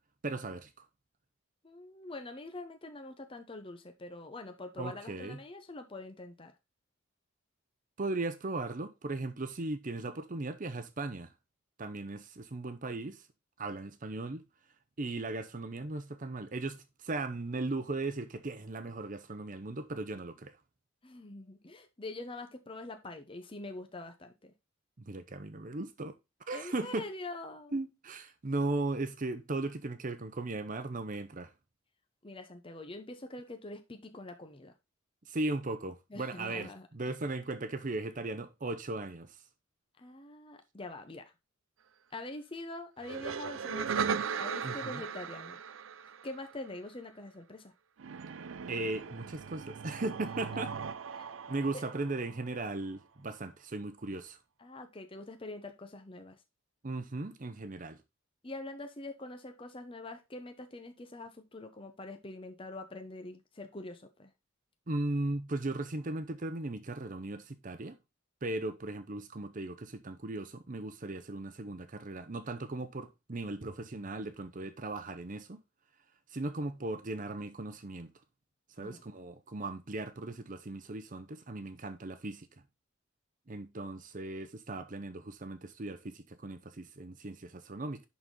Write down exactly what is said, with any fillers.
pero sabe rico. Mm, Bueno, a mí realmente no me gusta tanto el dulce, pero bueno, por probar la Ok, gastronomía eso lo puedo intentar. podrías probarlo. Por ejemplo, si tienes la oportunidad, viaja a España. También es, es un buen país, hablan español y la gastronomía no está tan mal. Ellos se dan el lujo de decir que tienen la mejor gastronomía del mundo, pero yo no lo creo. De ellos nada más que probé es la paella y sí me gusta bastante. Mira que a mí no me gustó. ¿En serio? No, es que todo lo que tiene que ver con comida de mar no me entra. Mira, Santiago, yo empiezo a creer que tú eres picky con la comida. Sí, un poco. Bueno, a ver, debes tener en cuenta que fui vegetariano ocho años. Ah, ya va, mira. Habéis sido, habéis viajado hace mucho, habéis sido vegetariano. ¿Qué más tenéis? Vos sois una caja de sorpresa. Eh, muchas cosas. Me gusta Te- aprender en general bastante, soy muy curioso. Ah, ok, te gusta experimentar cosas nuevas. Ujú, en general. Y hablando así de conocer cosas nuevas, ¿qué metas tienes quizás a futuro como para experimentar o aprender y ser curioso, pues? Mm, pues yo recientemente terminé mi carrera universitaria, pero por ejemplo, pues como te digo que soy tan curioso, me gustaría hacer una segunda carrera, no tanto como por nivel profesional, de pronto de trabajar en eso, sino como por llenarme de conocimiento, ¿sabes? Mm. Como, como ampliar, por decirlo así, mis horizontes. A mí me encanta la física. Entonces estaba planeando justamente estudiar física con énfasis en ciencias astronómicas.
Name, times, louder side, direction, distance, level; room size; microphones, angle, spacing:
voice 1, 0.2-0.9 4.8-5.4 8.0-11.3 11.8-13.3 13.6-14.4 15.0-20.6 25.0-26.1 26.5-27.1 27.7-31.5 35.3-39.4 44.6-45.0 48.7-50.8 51.5-54.4 56.8-58.0 64.9-68.0 68.4-75.6 76.3-78.1 78.8-82.5 83.5-88.0, right 2 dB, 40° right, 0.7 m, -37 dB
voice 2, 1.6-6.5 21.0-24.5 26.5-27.7 32.2-34.7 36.1-36.9 40.0-41.3 42.1-45.6 46.2-47.7 51.2-51.3 51.7-51.8 54.6-56.4 58.4-64.3 78.8-79.0, left 2 dB, 25° left, 0.8 m, -44 dB
sound 1, 43.0-46.7 48.0-52.7, right 6 dB, 70° right, 0.5 m, -38 dB
11.0 x 4.1 x 3.8 m
head